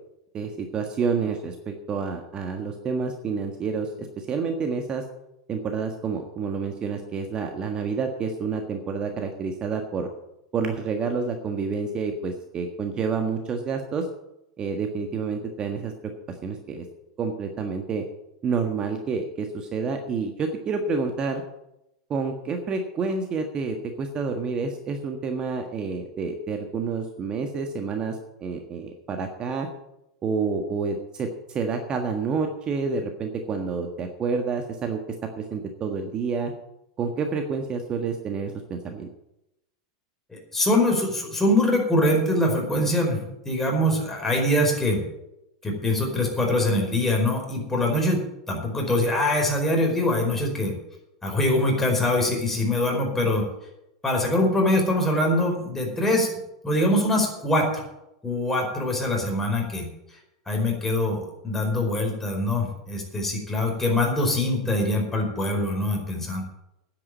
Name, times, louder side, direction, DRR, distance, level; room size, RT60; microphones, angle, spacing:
voice 1, 0.3-5.0 5.5-10.1 10.5-14.1 14.6-15.9 16.4-16.8 17.2-18.0 18.4-21.4 22.1-29.7 30.2-35.0 35.4-36.5 37.0-39.1, right 5 dB, 30° right, 4 dB, 1.5 m, -29 dB
voice 2, 40.3-45.0 45.6-48.2 48.5-50.7 51.2-53.5 54.0-56.3 56.6-57.8 58.2-59.9 60.5-66.4, left 1 dB, 10° left, 0 dB, 4.8 m, -23 dB
9.9 x 8.7 x 9.1 m, 0.88 s
hypercardioid pair, 95°, 3 cm